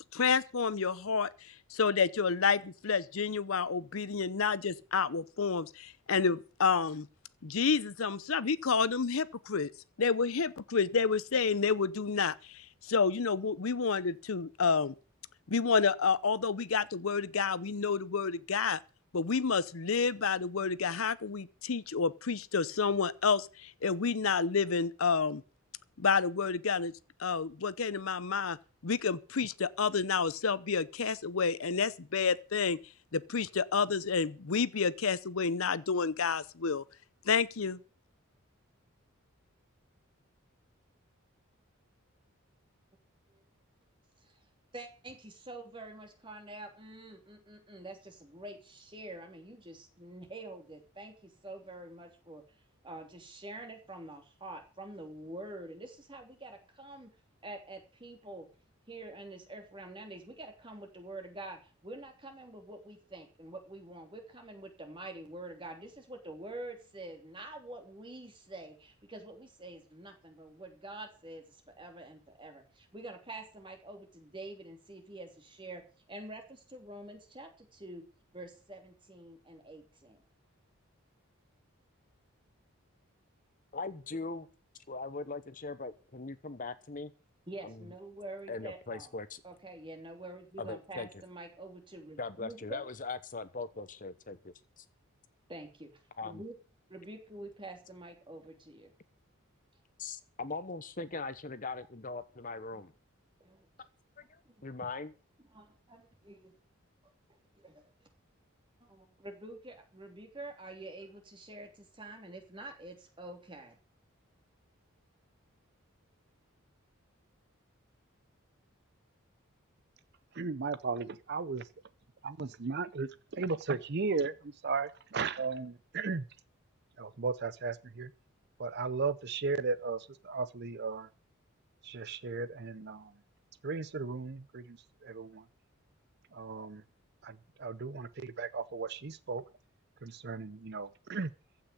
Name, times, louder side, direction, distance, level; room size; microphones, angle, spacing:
voice 1, 0.1-7.1 7.4-9.7 10.0-14.9 15.5-18.8 19.1-25.4 26.0-26.9 27.2-28.6 28.8-32.8 33.1-36.8 37.3-37.8, left 5 dB, 75° left, 0.7 m, -29 dB
voice 2, 44.7-52.4 52.8-57.1 57.4-58.5 58.9-78.1 78.3-80.2 87.5-89.1 89.4-92.9 95.5-95.9 96.2-96.5 96.9-98.9 102.7-102.8 103.4-103.7 104.5-104.7 105.5-106.5 107.0-107.9 108.8-113.8, right 2 dB, 25° right, 3.2 m, -47 dB
voice 3, 83.7-84.5 84.9-87.1 87.6-87.8 88.5-89.4 90.6-91.1 92.2-94.8 96.2-96.4 100.0-102.9 104.2-105.1, left 3 dB, 40° left, 1.0 m, -40 dB
voice 4, 120.3-121.7 122.2-126.3 127.0-128.1 128.6-131.1 131.8-133.1 133.6-135.4 136.3-136.8 137.2-139.4 140.0-141.3, right 4 dB, 50° right, 0.6 m, -36 dB
15.0 x 6.0 x 9.7 m
head